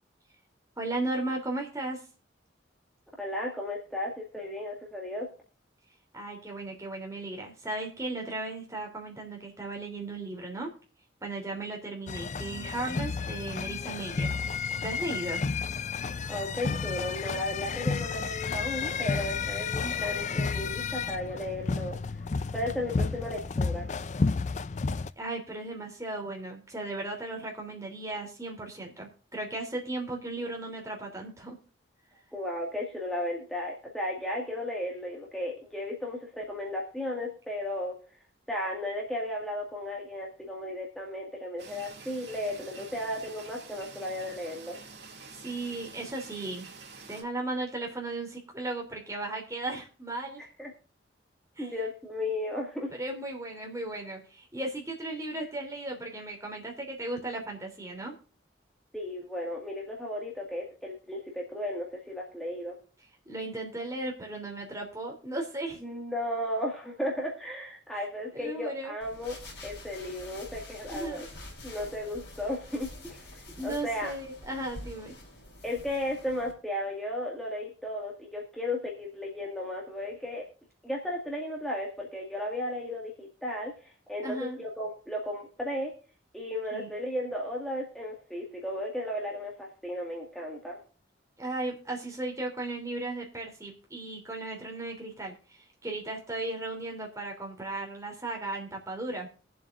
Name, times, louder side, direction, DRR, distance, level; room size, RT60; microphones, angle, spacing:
voice 1, 0.8-2.0 6.1-10.7 11.2-14.3 14.8-15.4 19.8-20.0 25.2-31.6 45.3-46.7 47.1-50.4 51.6-51.7 52.9-58.1 63.2-65.8 68.3-68.9 70.9-71.3 73.5-75.1 84.2-84.6 86.7-86.9 91.4-99.3, right 2 dB, 15° right, 0 dB, 3.0 m, -36 dB
voice 2, 3.2-5.3 16.3-22.0 22.5-23.9 32.3-38.0 38.5-44.8 50.6-50.7 51.6-52.9 58.9-62.8 65.8-69.4 69.6-71.3 71.6-73.3 73.6-74.2 75.6-80.4 80.8-85.9 86.3-90.8, left 1 dB, ahead, -3 dB, 1.8 m, -35 dB
sound 1, 12.1-25.1, left 4 dB, 40° left, 0.4 m, -32 dB
sound 2, 41.6-47.2, right 4 dB, 60° right, 2.5 m, -48 dB
sound 3, 69.0-76.5, left 1 dB, 60° left, 3.9 m, -47 dB
22.5 x 7.6 x 2.5 m, 0.38 s
head